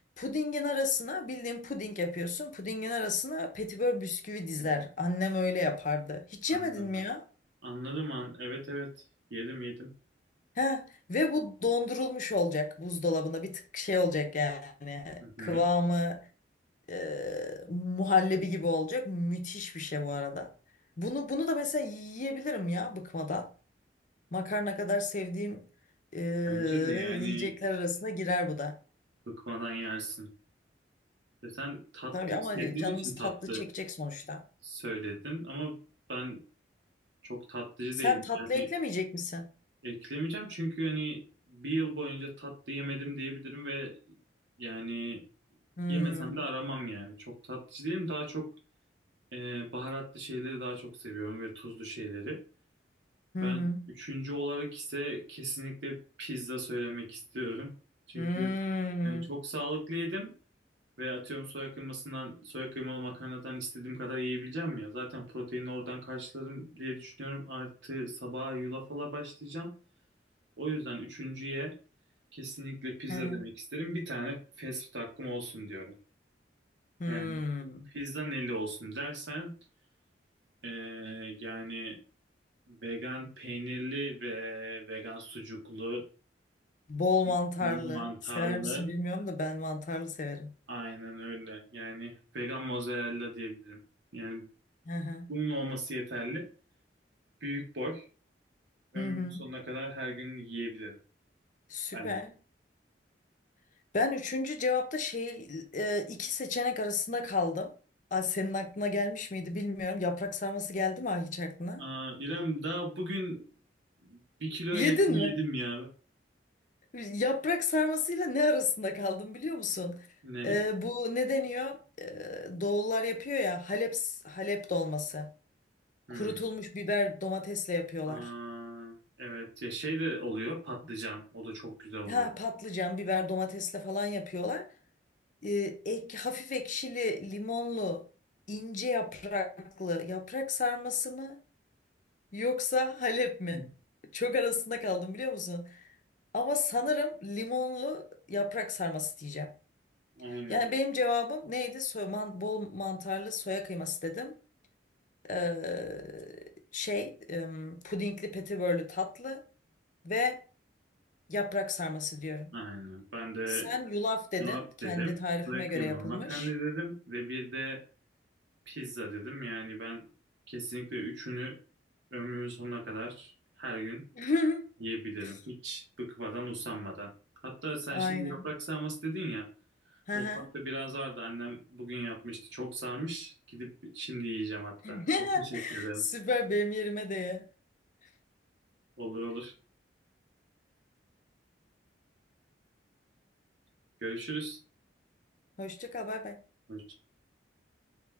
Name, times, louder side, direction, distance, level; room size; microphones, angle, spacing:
voice 1, 0.2-7.2 10.6-16.2 16.9-20.5 21.0-23.5 24.3-25.7 26.1-28.8 32.1-34.4 38.0-39.5 45.8-46.3 53.3-53.9 58.1-59.3 73.1-73.4 77.0-77.9 86.9-88.1 88.3-90.5 94.9-95.3 98.9-99.5 101.7-102.3 103.9-107.7 108.1-111.8 114.7-115.4 116.9-120.1 120.4-125.3 126.1-128.3 132.1-134.6 135.4-138.0 138.5-141.4 142.3-143.6 144.1-145.8 146.3-149.5 150.5-154.3 155.2-156.4 156.7-159.4 160.0-160.4 161.3-162.5 163.5-166.5 174.2-174.7 177.9-178.4 180.1-180.5 184.8-187.5 195.6-196.4, left 3 dB, 45° left, 0.6 m, -32 dB
voice 2, 6.5-7.0 7.6-8.9 9.3-9.9 15.2-15.6 26.5-27.5 29.3-30.3 31.4-33.6 34.6-35.8 36.1-36.4 37.2-38.7 39.8-41.2 41.5-44.2 44.6-45.2 45.9-48.5 49.3-52.4 53.4-53.7 54.0-57.7 58.1-58.5 59.0-60.3 61.0-69.7 70.6-71.7 72.3-75.9 77.1-77.4 77.9-79.5 80.6-82.0 82.7-86.0 87.3-87.4 87.6-88.9 90.7-93.8 94.1-94.4 95.3-96.5 97.4-98.1 98.9-101.0 101.9-102.2 111.8-113.4 114.0-115.9 120.2-120.6 126.1-126.4 128.1-132.3 143.5-143.6 150.2-150.6 162.5-163.8 164.4-165.2 165.5-167.8 168.7-170.0 170.5-171.5 172.1-173.3 173.6-174.0 174.8-177.1 177.4-179.5 180.1-185.0 185.4-186.0 189.0-189.5 194.0-194.6 196.7-196.9, right 1 dB, 80° right, 1.4 m, -37 dB
3.3 x 3.2 x 3.4 m
head